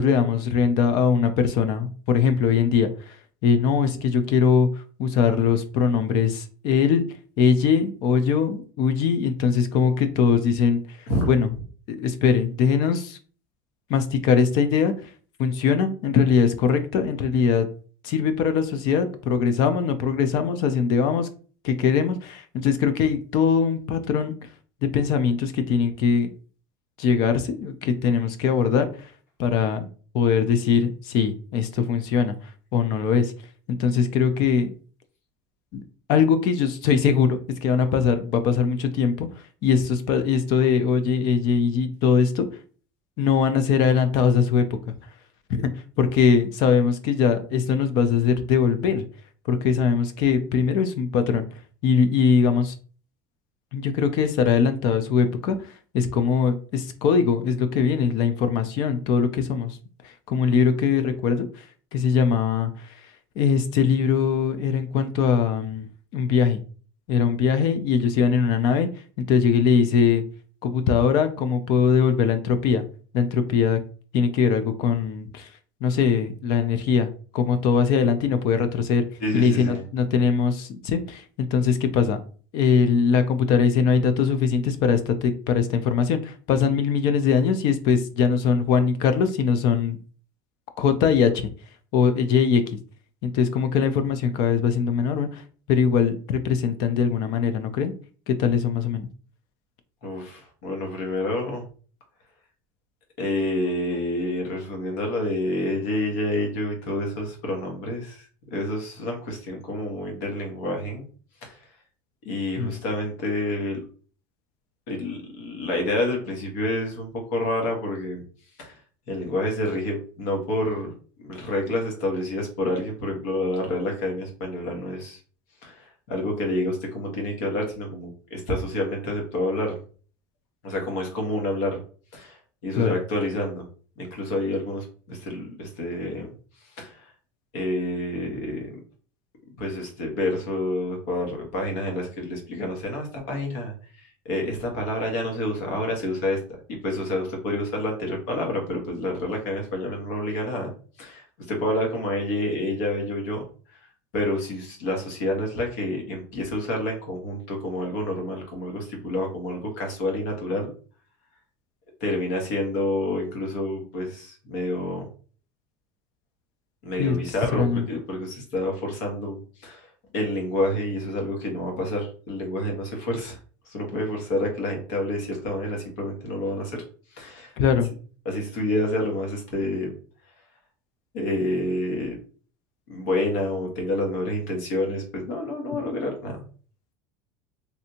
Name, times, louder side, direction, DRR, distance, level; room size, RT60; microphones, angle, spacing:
voice 1, 0.0-3.2 3.4-4.7 5.0-7.0 7.4-10.8 11.3-11.5 11.9-13.2 13.9-15.1 15.4-17.7 18.0-21.3 21.6-24.3 24.8-26.3 27.0-29.1 29.4-29.9 30.1-32.3 32.7-33.3 33.8-34.7 35.7-35.8 36.1-39.3 39.6-42.5 43.2-44.9 45.5-45.7 46.0-49.0 49.5-51.4 51.8-52.7 53.7-55.6 55.9-59.8 60.0-61.5 61.9-62.9 63.4-65.9 66.1-66.6 67.1-68.9 69.3-70.2 70.6-72.8 73.1-73.8 74.1-75.5 75.8-77.1 77.3-79.1 79.3-82.2 82.5-90.0 90.8-91.5 91.9-92.8 93.2-95.4 95.7-97.9 98.3-99.1 112.6-112.8 132.8-133.0 167.0-167.2 167.5-167.9 177.6-177.9, left 6 dB, 45° left, 10 dB, 0.4 m, -21 dB
voice 2, 79.2-79.8 100.0-101.7 103.2-108.2 108.5-111.0 111.4-111.6 112.2-113.8 114.9-118.2 118.6-118.8 119.1-120.9 121.2-125.2 125.6-129.8 130.6-131.8 132.1-133.6 134.0-136.3 136.8-137.1 137.5-138.8 139.6-146.4 146.7-150.7 151.0-153.4 154.1-160.7 162.0-165.1 166.8-169.9 170.1-173.4 173.7-176.8 177.1-177.5 178.2-179.9 181.1-182.2 182.9-186.4, left 1 dB, 75° left, 2 dB, 1.4 m, -28 dB
3.3 x 2.7 x 2.8 m, 0.40 s
cardioid pair, 175°, 10 cm